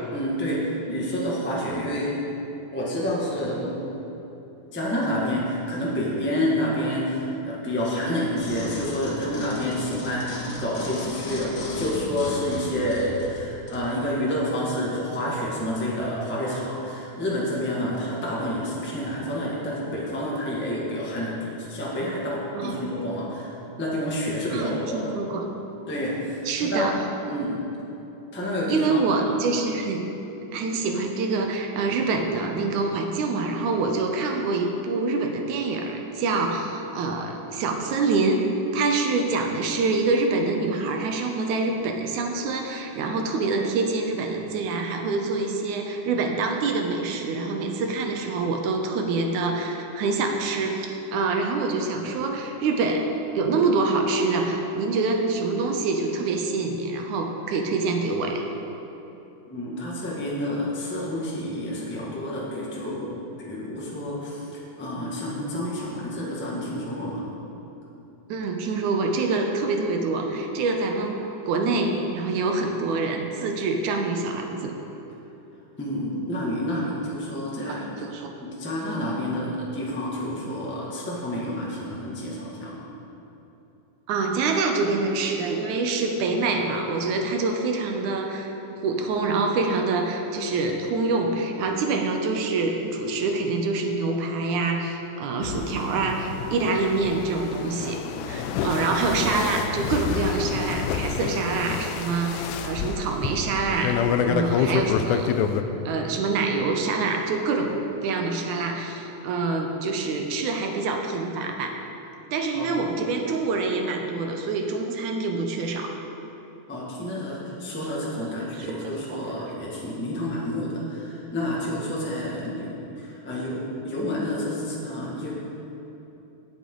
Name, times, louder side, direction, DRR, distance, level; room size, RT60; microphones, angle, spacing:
voice 1, 0.1-2.1 2.7-3.8 4.7-25.1 25.9-26.9 27.3-27.6 28.3-29.4 59.5-67.3 75.8-78.0 78.4-82.7 112.5-112.9 116.7-125.4, left 1 dB, 5° left, -5 dB, 1.0 m, -29 dB
Metal Spring, 8.4-13.9 14.4-14.5, left 2 dB, 65° left, 2.7 m, -35 dB
voice 2, 24.5-25.5 26.5-26.9 28.7-30.0 30.5-38.4 38.7-53.1 53.4-58.5 68.3-74.7 77.7-78.3 84.1-88.5 88.8-105.3 105.9-111.8 112.3-116.0 118.2-118.8 119.1-119.2 119.5-119.7, right 3 dB, 85° right, 3 dB, 2.3 m, -26 dB
sound 1, 95.4-105.6, left 7 dB, 85° left, 2.0 m, -28 dB
18.0 x 6.8 x 3.9 m, 3.0 s
omnidirectional pair, 3.5 m